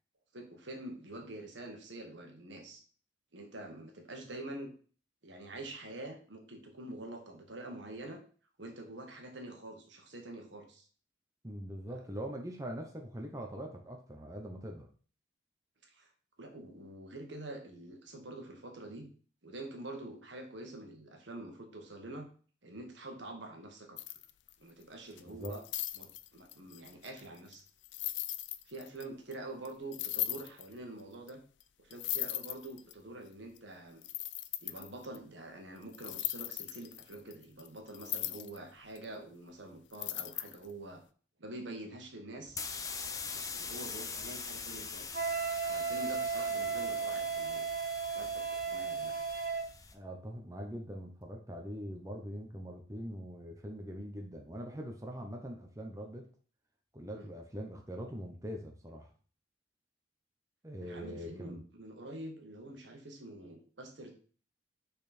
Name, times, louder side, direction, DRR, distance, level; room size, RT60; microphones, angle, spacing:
voice 1, 0.3-2.8 3.3-4.7 5.2-8.2 8.6-10.9 15.9-16.1 16.4-19.1 19.4-22.3 22.6-24.0 24.6-25.6 25.9-27.6 28.7-31.4 31.8-34.0 34.6-41.0 41.4-42.6 43.3-45.3 45.7-47.6 48.1-49.1 57.1-57.3 60.8-64.1, right 2 dB, 75° right, 3 dB, 1.4 m, -46 dB
voice 2, 11.4-14.9 25.3-25.6 49.9-56.3 56.9-59.1 60.6-61.6, equal, 15° right, 2 dB, 0.8 m, -42 dB
sound 1, 24.0-24.7 25.2-29.0 29.3-29.4 29.6-29.7 29.9-30.7 31.3-31.4 31.6-31.7 31.9-32.9 33.6-33.7 34.0-35.2 35.9-38.6 39.0-39.1 39.9-40.7, left 14 dB, 75° left, 0.4 m, -38 dB
sound 2, 42.5-49.9, left 5 dB, 20° left, 0.5 m, -43 dB
Wind instrument woodwind instrument, 45.1-49.7, right 5 dB, 50° right, 1.0 m, -35 dB
6.0 x 4.3 x 4.2 m, 0.41 s
head